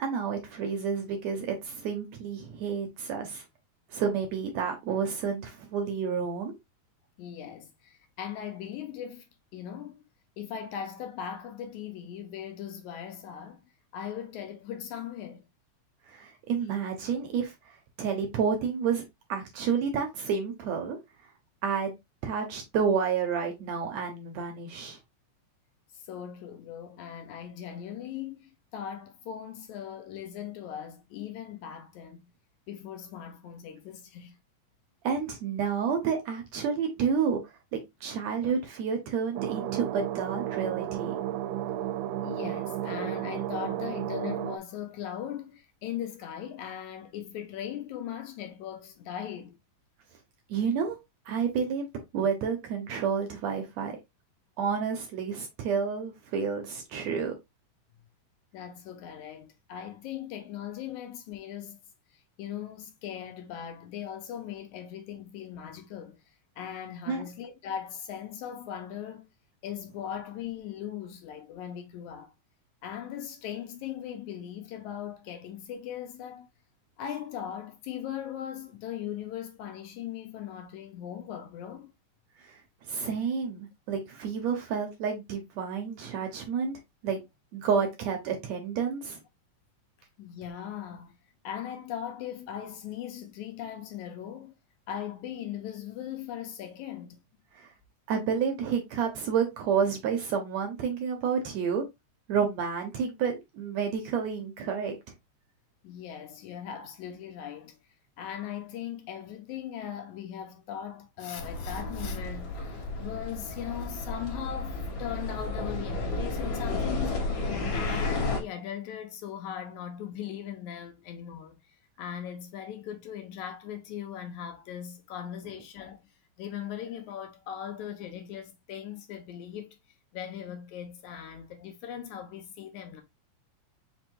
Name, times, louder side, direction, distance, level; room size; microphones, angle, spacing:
voice 1, 0.0-3.4 3.9-6.5 16.1-19.0 19.3-21.0 21.6-21.9 22.2-25.0 35.0-37.5 38.0-41.2 50.5-51.0 51.3-51.9 52.1-54.0 54.6-57.3 67.1-67.2 82.4-87.2 87.5-89.2 97.5-97.7 98.1-101.9 102.3-105.0, right 6 dB, 70° right, 1.7 m, -30 dB
voice 2, 7.2-9.3 9.5-10.0 10.4-13.6 13.9-15.5 25.9-32.3 32.7-34.4 42.2-49.6 58.5-61.8 62.1-69.3 69.6-72.3 72.8-76.5 77.0-81.9 90.2-91.1 91.4-94.5 94.9-97.2 105.8-107.8 108.2-126.1 126.4-129.8 130.1-133.0, left 9 dB, 80° left, 1.9 m, -39 dB
sound 1, 39.4-44.6, right 12 dB, 90° right, 2.2 m, -33 dB
sound 2, 111.4-118.4, left 3 dB, 60° left, 1.3 m, -32 dB
5.2 x 2.1 x 4.4 m
omnidirectional pair, 3.7 m